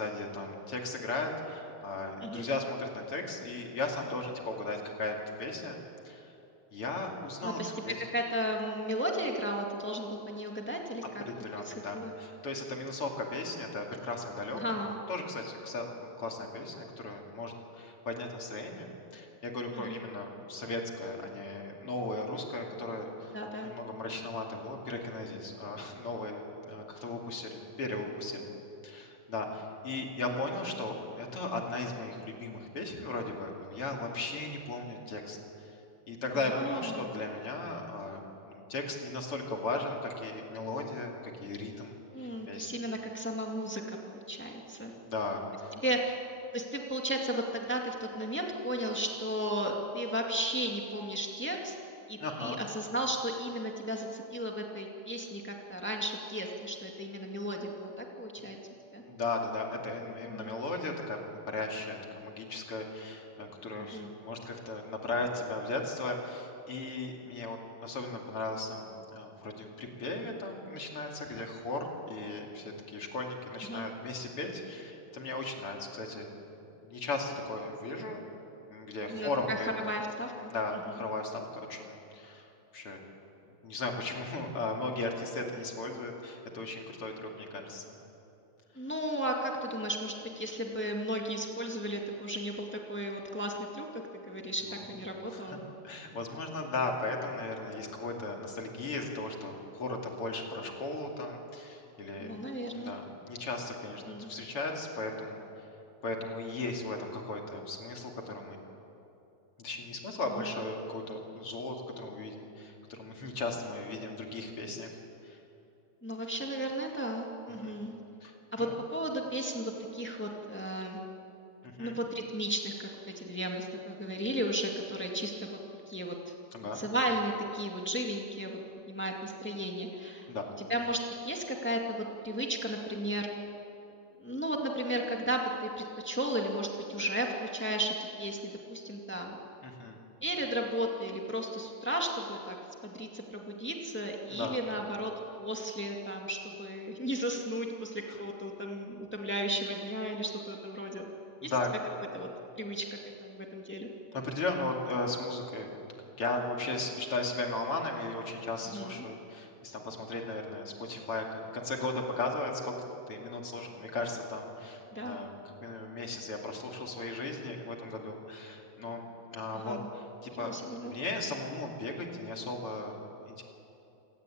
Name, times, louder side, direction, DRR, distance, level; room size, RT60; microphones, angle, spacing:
voice 1, 0.0-5.8 6.0-6.3 6.7-8.0 11.3-14.8 15.1-18.9 19.1-23.3 23.6-28.5 28.8-35.7 36.1-42.7 45.0-45.7 52.2-52.6 58.4-58.5 59.1-61.2 61.5-76.3 76.9-78.2 78.7-79.7 80.5-81.4 81.7-82.5 82.7-83.0 83.6-88.0 94.7-94.8 95.3-95.6 95.8-102.4 102.7-105.4 106.0-108.6 109.6-114.9 115.2-115.4 117.6-117.8 118.2-118.7 121.6-122.0 126.5-126.8 130.3-130.5 139.6-140.0 144.3-144.6 148.1-148.2 151.4-151.7 154.1-155.7 156.2-162.7 163.1-165.3 165.6-169.0 169.3-170.5 170.8-173.0 173.3-173.4, left 2 dB, 40° left, 1 dB, 3.0 m, -37 dB
voice 2, 8.1-11.2 11.6-12.1 14.5-15.0 19.7-20.0 23.3-23.7 36.4-37.1 42.1-44.9 45.8-46.2 46.5-51.7 52.1-58.6 58.9-59.0 60.3-60.5 63.9-64.1 73.7-73.8 79.1-80.5 80.9-81.0 88.7-95.6 102.2-102.9 104.1-104.3 110.4-110.5 116.0-117.9 118.5-121.0 121.8-125.6 125.9-126.3 126.7-128.6 128.9-130.3 130.6-133.3 134.2-139.4 140.2-142.6 142.8-145.1 145.4-151.1 151.4-151.5 152.1-152.3 152.5-153.9 158.7-159.0 164.9-165.2 169.5-169.8 170.4-170.9, equal, 15° left, 0 dB, 0.4 m, -35 dB
27.5 x 18.0 x 8.6 m, 2.8 s
omnidirectional pair, 4.5 m